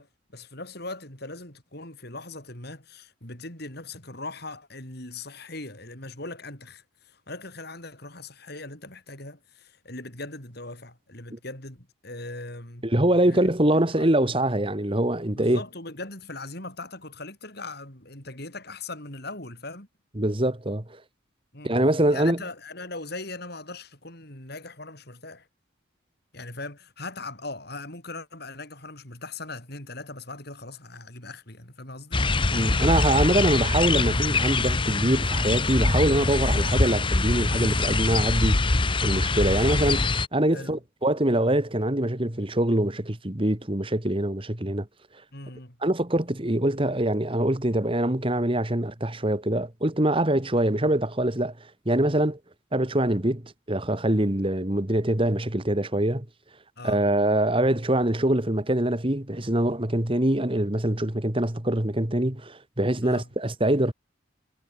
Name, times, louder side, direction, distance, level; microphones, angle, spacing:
voice 1, 0.0-12.9 13.2-13.5 13.7-14.1 15.3-19.9 21.5-21.7 22.1-25.5 26.3-32.2 36.6-36.7 40.5-40.8 45.3-45.8 56.8-57.0 63.0-63.3, left 2 dB, 55° left, 7.7 m, -40 dB
voice 2, 12.8-15.6 20.2-21.0 21.6-22.4 32.5-44.9 45.8-51.5 51.9-52.4 52.7-56.3 56.8-63.9, right 1 dB, 25° right, 1.8 m, -24 dB
Beach Birds Ambience, 32.1-40.3, left 3 dB, 25° left, 0.9 m, -24 dB
head